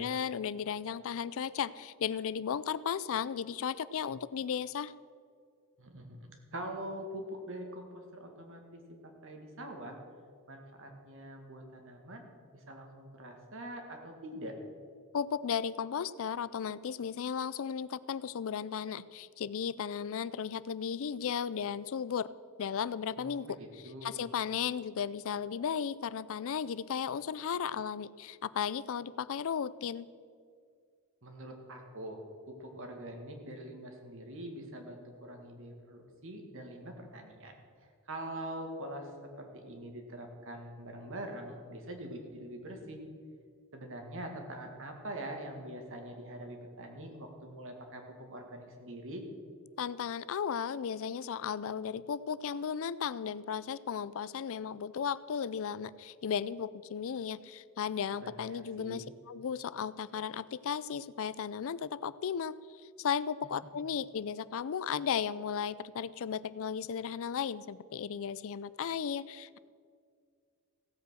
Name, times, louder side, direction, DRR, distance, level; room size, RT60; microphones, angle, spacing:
voice 1, 0.0-4.9 15.1-22.3 22.6-23.6 24.0-30.1 49.8-69.6, left 7 dB, 65° left, 18 dB, 0.4 m, -35 dB
voice 2, 5.8-10.0 10.5-12.3 12.7-14.5 23.2-24.2 31.2-32.2 32.5-37.5 38.1-39.1 39.4-43.0 43.7-49.2 58.2-59.0, right 1 dB, 60° right, 3 dB, 2.0 m, -44 dB
16.0 x 8.1 x 6.3 m, 2.1 s
head